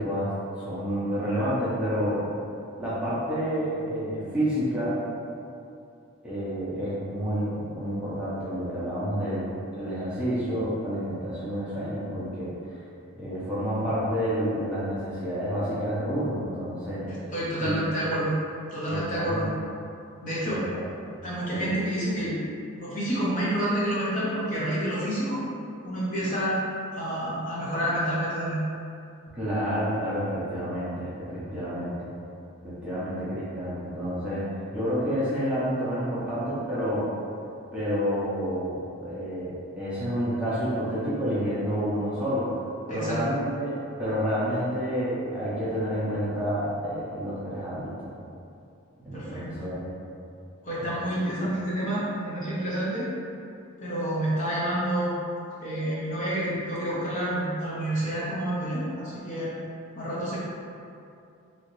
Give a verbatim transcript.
son muy relevantes, pero la parte eh, física eh, es muy, muy importante, lo que hablábamos del, del ejercicio, alimentación y sueño, porque eh, forman parte del- de las necesidades básicas de uno. Entonces, Estoy totalmente de acuerdo, totalmente de acuerdo. exactamente, De hecho, exactamente. hay mucha gente que dice que el- lo físico es más importante que lo mental porque a raíz de lo físico uno empieza a, a mejorar mentalmente también. Claro, claro, efectivamente, efectivamente, efectivamente, Cristian. Entonces, yo creo que ese es el ámbito más importante, pero, pero eh, ese es un caso hipotético eligiendo uno solo. Pero Exacto. realmente, pero realmente hay que tener en cuenta eh, los tres ámbitos. Perfecto. Entonces, Hoy está muy interesante este tema, demasiado interesante, pero me está llamando eh, mi novia que tengo que ir a buscarla al- a la universidad en estos momentos ya. Así que más rato seguimos.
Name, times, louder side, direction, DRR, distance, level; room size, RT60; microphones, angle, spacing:
voice 1, 0.0-2.2 2.8-5.0 6.2-12.5 13.2-17.0 17.6-17.8 18.9-19.5 20.5-20.8 21.5-21.7 29.3-31.9 32.6-34.5 34.7-37.1 37.7-42.5 42.9-48.1 49.0-49.9 50.8-50.9, equal, 5° right, -12 dB, 0.6 m, -29 dB
voice 2, 17.1-18.3 18.7-19.4 20.2-20.6 21.2-22.4 22.8-25.4 25.8-26.6 26.9-28.6 42.9-43.2 49.1-49.7 50.6-53.1 53.8-55.1 55.6-59.5 59.9-60.4, right 1 dB, 35° left, -8 dB, 0.7 m, -29 dB
3.1 x 2.8 x 3.0 m, 2.6 s
head